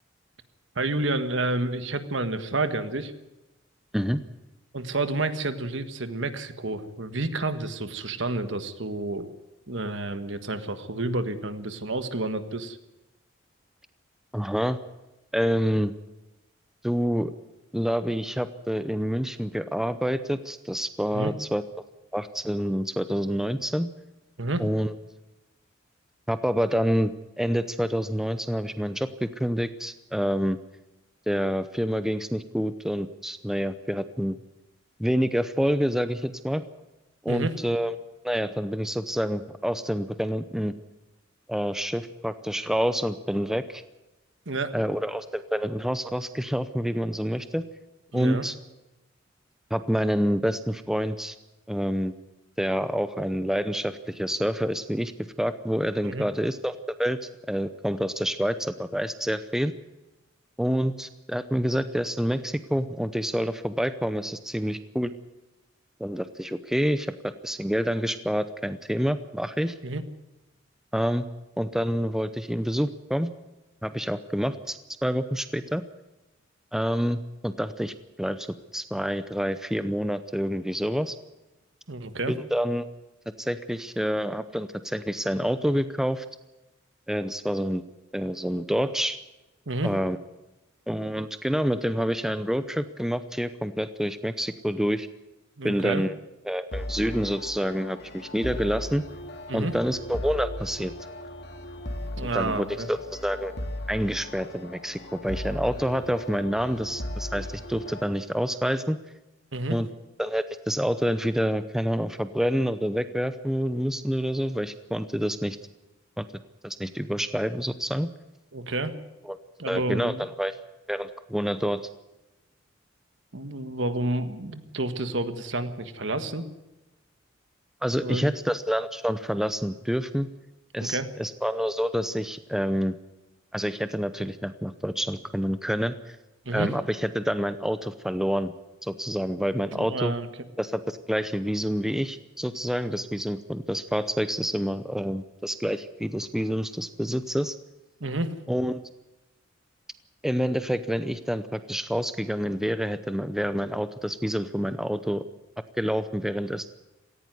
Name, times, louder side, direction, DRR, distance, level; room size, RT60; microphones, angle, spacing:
voice 1, 0.7-3.1 4.7-9.3 9.7-12.8 21.1-21.3 24.4-24.7 37.3-37.5 44.4-44.8 48.1-48.4 56.0-56.2 69.8-70.0 81.9-82.3 89.7-89.9 95.6-96.0 99.5-99.7 102.2-102.9 109.5-109.8 118.5-118.9 119.6-120.2 123.3-126.5 128.0-128.3 130.8-131.1 136.4-136.7 139.7-140.3 148.0-148.3, right 2 dB, 70° right, 10 dB, 1.6 m, -29 dB
voice 2, 14.3-14.8 15.3-15.9 16.8-17.3 17.7-21.6 22.1-23.9 24.6-24.9 26.3-30.6 31.3-34.4 35.0-36.6 37.2-37.9 38.2-40.7 41.5-43.8 44.7-47.6 48.1-48.5 49.7-51.4 51.7-52.1 52.6-55.1 55.4-57.2 57.5-59.7 60.6-65.1 66.0-69.8 70.9-71.3 71.6-73.3 73.8-75.8 76.7-78.5 78.7-81.2 82.3-82.9 83.4-86.2 87.1-87.8 88.1-89.2 89.8-90.2 90.9-95.1 95.6-96.1 96.5-99.0 99.5-100.9 102.3-103.5 103.9-109.0 109.7-109.9 110.2-115.6 116.2-116.3 116.6-118.1 119.3-119.4 119.7-120.5 120.9-121.9 127.8-130.3 130.7-133.0 133.5-136.2 136.5-138.5 138.8-140.1 140.6-147.6 148.5-148.8 150.2-155.2 155.8-156.7, equal, ahead, 11 dB, 0.6 m, -27 dB
sound 1, 96.7-108.0, left 1 dB, 55° left, 2.4 m, -37 dB
18.0 x 15.5 x 9.3 m, 1.0 s
head